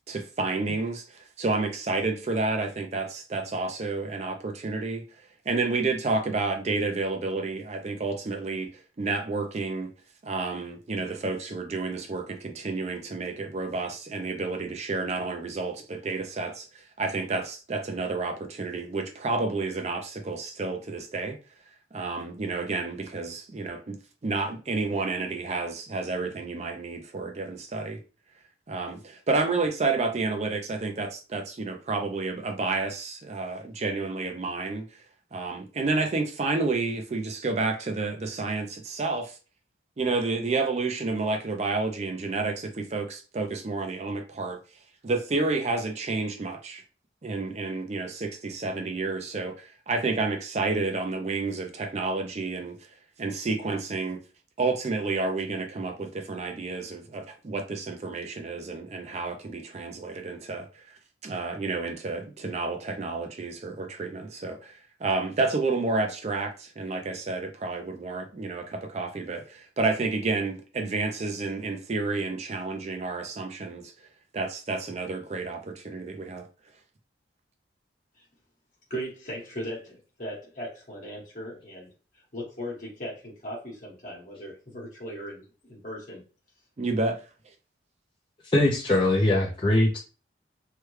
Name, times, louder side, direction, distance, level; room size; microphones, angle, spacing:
voice 1, 0.1-9.9 10.2-21.4 21.9-24.0 24.2-28.0 28.7-34.9 35.3-39.4 40.0-44.6 45.0-46.8 47.2-54.2 54.6-74.1 74.3-76.5 86.8-87.2, right 3 dB, 35° right, 0.4 m, -30 dB
voice 2, 78.9-81.9 82.3-86.2, equal, 45° left, 1.1 m, -38 dB
voice 3, 88.4-90.0, left 1 dB, 25° left, 0.4 m, -22 dB
3.2 x 2.2 x 3.1 m
head